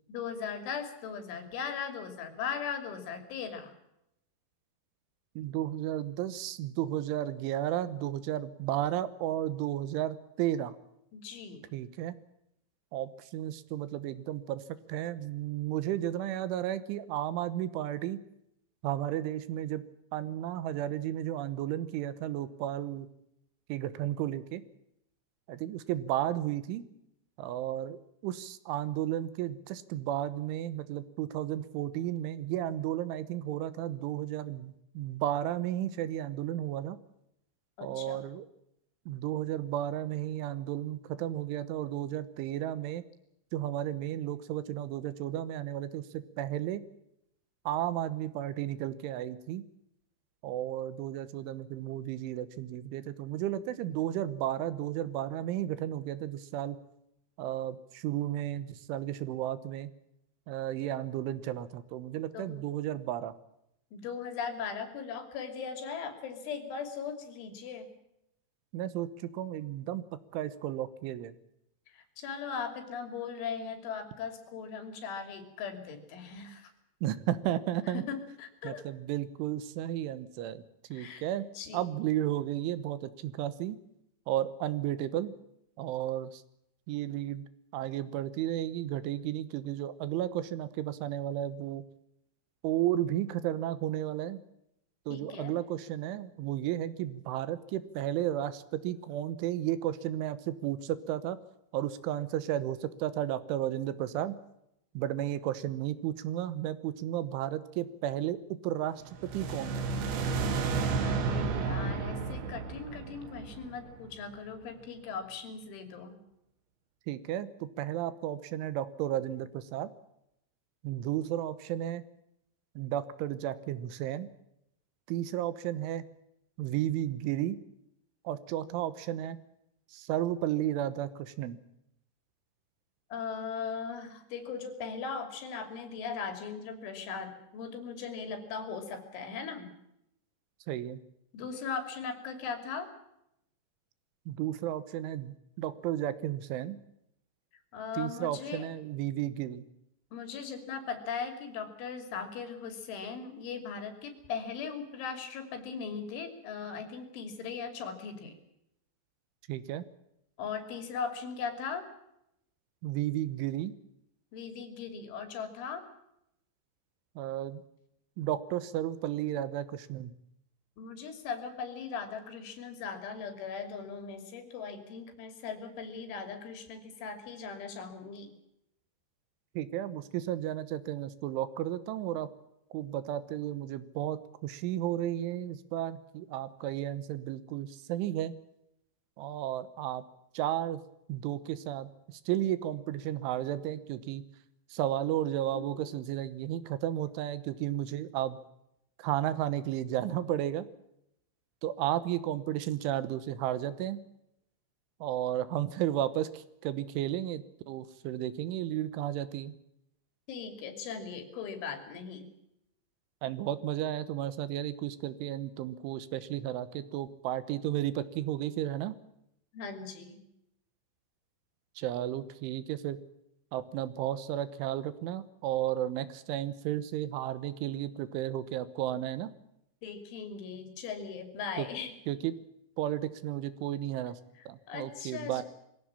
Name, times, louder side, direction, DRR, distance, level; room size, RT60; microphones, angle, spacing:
voice 1, 0.1-3.7 11.1-11.6 37.8-38.2 62.3-62.6 63.9-67.9 71.9-76.7 77.9-78.8 80.9-81.3 81.5-81.9 95.1-95.6 111.0-116.2 133.1-139.7 141.3-142.9 147.7-148.7 150.1-158.4 160.4-161.8 164.3-165.8 170.8-178.3 195.7-195.8 210.3-212.3 219.5-220.2 229.8-231.9 234.3-235.4, left 6 dB, 75° left, 7 dB, 5.2 m, -39 dB
voice 2, 5.4-10.7 11.7-12.2 12.9-14.6 14.9-18.2 18.8-19.8 20.1-23.1 23.7-24.6 25.5-26.9 27.4-37.0 37.8-38.4 39.1-43.0 43.5-46.8 47.7-49.6 50.4-56.8 57.4-59.9 60.5-63.3 68.7-69.1 69.3-70.0 70.3-71.3 77.0-78.0 78.6-80.6 80.9-81.4 81.7-83.8 84.3-85.3 85.8-86.3 86.9-87.4 87.7-91.8 92.6-94.4 95.1-101.4 101.7-104.3 104.9-109.0 109.3-109.8 117.1-119.9 120.8-122.0 122.8-124.3 125.1-126.0 126.6-127.6 128.3-129.4 129.9-131.6 140.7-141.0 144.3-146.8 147.9-149.6 159.5-159.9 162.8-163.7 167.2-167.6 168.2-170.1 179.6-182.3 182.7-188.3 189.2-190.0 190.3-190.8 191.1-191.9 192.3-194.2 194.7-198.4 199.0-200.6 201.6-204.0 205.0-209.5 213.2-218.9 221.8-223.0 223.5-229.3 231.6-231.7 232.1-232.4 232.8-234.2 234.5-235.4, right 12 dB, 90° right, 14 dB, 3.5 m, -33 dB
sound 1, 109.1-114.2, right 4 dB, 60° right, 3.4 m, -32 dB
22.0 x 16.5 x 8.7 m, 0.80 s
omnidirectional pair, 5.5 m